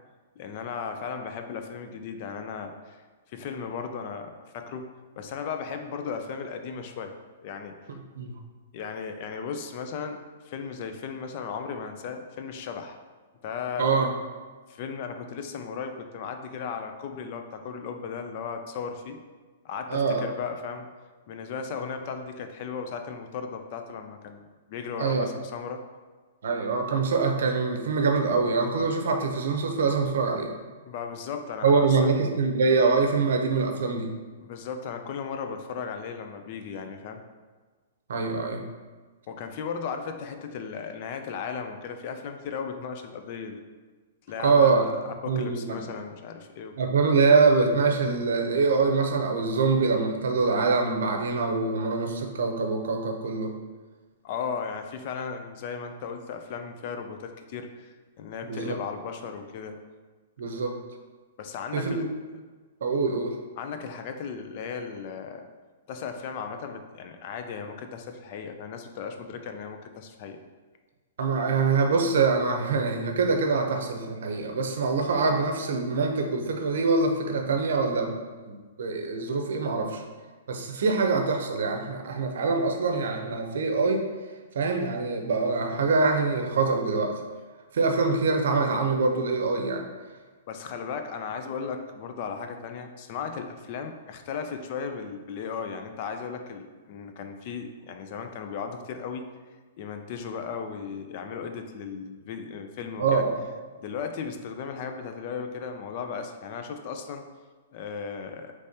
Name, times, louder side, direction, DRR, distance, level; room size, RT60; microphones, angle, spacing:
voice 1, 0.4-3.0 3.3-4.9 5.2-7.1 7.4-7.8 8.7-13.0 13.4-13.9 14.7-19.2 19.6-20.9 21.3-25.8 30.9-32.2 34.4-37.2 39.3-43.6 44.3-44.9 45.2-46.8 54.2-59.8 61.4-62.0 63.6-65.5 65.9-70.4 90.5-99.3 99.8-103.2 103.8-107.2 107.7-108.5, left 6 dB, 35° left, 6 dB, 0.3 m, -36 dB
voice 2, 13.8-14.1 19.9-20.2 25.0-25.3 26.4-30.5 31.6-34.1 38.1-38.6 44.4-44.9 45.3-45.9 46.8-53.6 58.4-58.8 60.4-60.8 61.7-62.1 62.8-63.4 71.2-78.2 78.5-80.0 80.5-84.0 84.5-87.1 87.7-89.8 103.0-103.4, right 4 dB, 70° right, 4 dB, 0.6 m, -24 dB
5.1 x 3.2 x 2.7 m, 1.4 s
hypercardioid pair, 170°, 0 cm